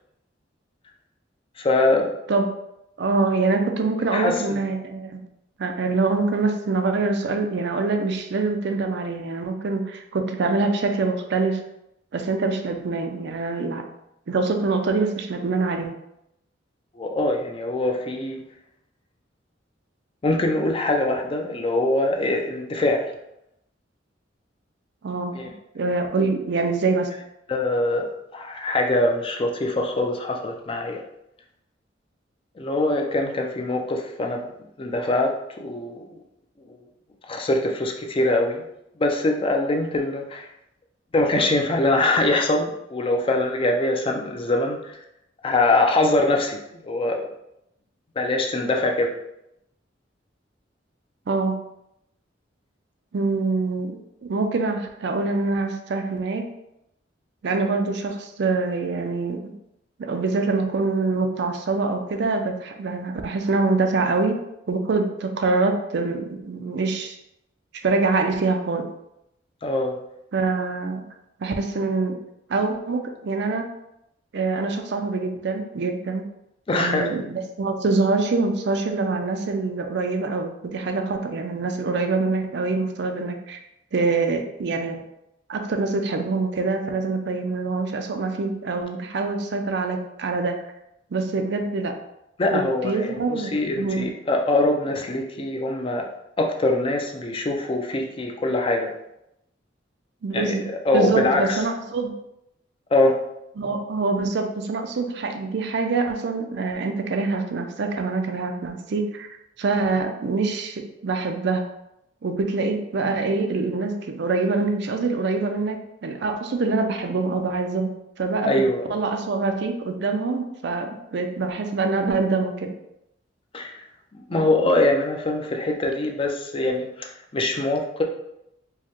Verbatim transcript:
طب اه يعني انا كنت ممكن اقول لك ان فحاسس. ان هو ممكن بس نغير السؤال، يعني اقول لك مش لازم تندم عليها، يعني ممكن كنت تعملها بشكل مختلف بس انت مش ندمان، يعني الع- انت وصلت للنقطة دي بس مش ندمان عليها. وآه يعني هو في ممكن نقول حاجة واحدة اللي هو آآ انتفاعي. اه آه، قولي يعني ازاي مثلا. آآ حاجة مش لطيفة خالص حصلت معايا، اللي هو كان كان في موقف أنا اندفعت و وخسرت فلوس كتيرة أوي، بس اتعلمت إن ده ما كانش ينفع اللي أنا يحصل، ولو فعلًا رجع بيّا سن الزمن هاحذّر نفسي، اللي هو بلاش تندفع كده. اه مم، ممكن أح- اقول ان انا هستخدمك، لان برضو شخص آه، يعني بالذات لما اكون متعصبة او كده بتح- بحس ان انا مندفعة قوي وباخد قرارات مش مش براجع عقلي فيها خالص. آه، فبحس ان او ممكن يعني انا آه، انا شخص عصبي جدا جدا، و- بس ما بتظهرش ما بتظهرش الا مع الناس القريبه قوي، ودي حاجه خطر، يعني الناس القريبه منك قوي المفترض انك ت... يعني اكتر ناس بتحبهم كده، فلازم تبين ان هو مش اسوأ ما فيك او تحاول تسيطر على على ده، بس بجد لا. لأ هو يعني بيظهر. بُصّي أنتِ أ مم. أقرب ناس ليكِ هم أكتر ناس بيشوفوا فيكِ كل حاجة، يعني بز- أو بالظبط، بس انا بالعكس. اقصد آه، هو هو بالظبط، بس انا اقصد ح- دي حاجه اصلا آه، انت كارهها في نفسك او انا كارهها في نفسي، فمش بحبها. وبتلاقيك بقى ايه الناس القريبه منك، مش قصدي القريبه منك، اقصد اللي انا بحبهم او بعزهم، فبقى أيوه. بتطلع اسوأ ما فيك قدامهم، فبحس بقى ان انا بندم وكده. ما هو آه، يعني أنا فاهمِك في الحتّة دي، بس يعني مش موافقِك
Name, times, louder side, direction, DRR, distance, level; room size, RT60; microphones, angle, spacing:
voice 1, 1.6-2.1 4.1-4.6 16.9-18.4 20.2-23.1 25.3-25.5 27.5-31.0 32.6-34.5 34.8-36.0 36.7-36.8 37.3-38.6 39.0-40.5 41.1-45.0 45.4-47.3 48.2-49.1 69.6-70.0 76.7-77.1 92.4-96.1 96.4-98.9 100.3-101.6 102.9-103.2 118.4-118.8 123.5-123.8 124.1-128.0, left 2 dB, 30° left, 2 dB, 0.4 m, -23 dB
voice 2, 3.0-5.2 5.6-11.6 12.1-13.8 14.3-15.9 25.0-25.3 25.7-27.1 51.3-51.6 53.1-56.5 57.4-59.5 60.0-64.4 64.7-67.1 67.8-68.9 70.3-71.0 71.4-72.2 72.5-73.7 74.3-76.3 76.7-83.6 83.9-85.0 85.5-90.6 91.1-91.9 92.5-94.1 100.2-100.6 100.9-102.1 103.6-109.3 109.6-111.6 112.2-117.9 118.2-118.6 118.9-122.7 124.3-124.5, right 3 dB, 65° right, 5 dB, 0.4 m, -25 dB
4.6 x 2.1 x 3.0 m, 0.82 s
head